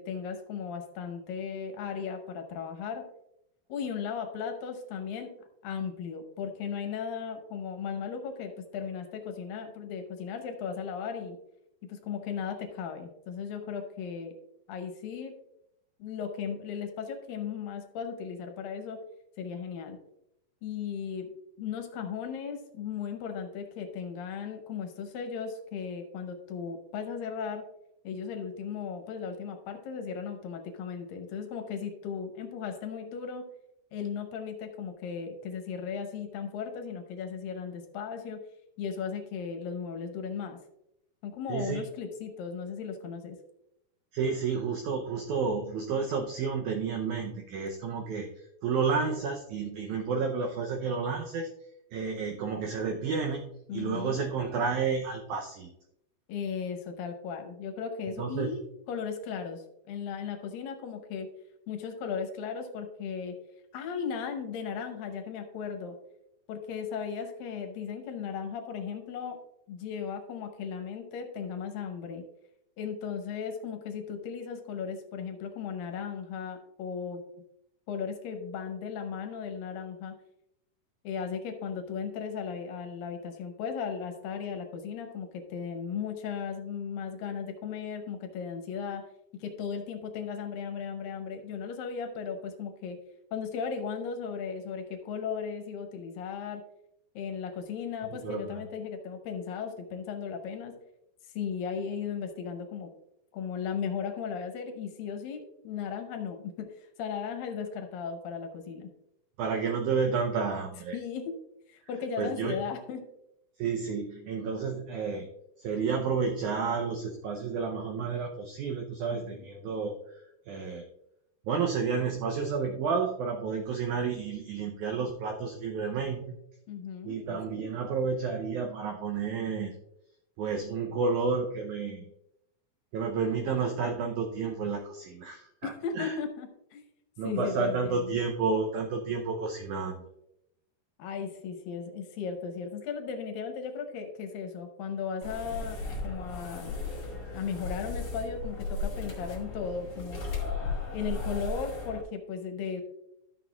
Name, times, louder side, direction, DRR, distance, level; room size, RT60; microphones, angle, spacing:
voice 1, 0.0-3.1 3.7-5.3 5.6-11.4 11.9-14.3 14.7-15.3 16.0-19.0 19.4-20.0 20.6-21.3 21.6-27.6 28.0-33.5 33.9-38.4 38.8-40.6 41.2-43.4 53.7-54.2 56.3-58.6 58.9-61.3 61.7-63.4 63.7-66.0 66.5-69.4 69.7-72.2 72.8-77.2 77.9-80.1 81.0-89.0 89.4-93.0 93.3-96.6 97.2-100.8 101.3-102.9 103.3-108.9 110.9-111.3 111.7-113.1 119.1-119.5 126.7-127.4 135.6-136.8 137.2-138.2 141.0-145.8 146.0-146.8 147.3-150.2 150.9-152.8, left 6 dB, 75° left, 6 dB, 2.4 m, -36 dB
voice 2, 41.5-41.8 44.1-51.5 51.9-55.7 58.2-58.6 98.0-98.6 109.4-111.0 112.2-112.6 113.6-115.3 115.6-119.9 120.5-120.9 121.4-126.4 127.0-129.8 130.4-132.1 132.9-136.2 137.2-140.1, right 5 dB, 85° right, 3 dB, 1.7 m, -31 dB
sound 1, 145.2-152.0, left 3 dB, 35° left, 2.1 m, -35 dB
13.0 x 6.5 x 2.3 m, 0.81 s
omnidirectional pair, 4.4 m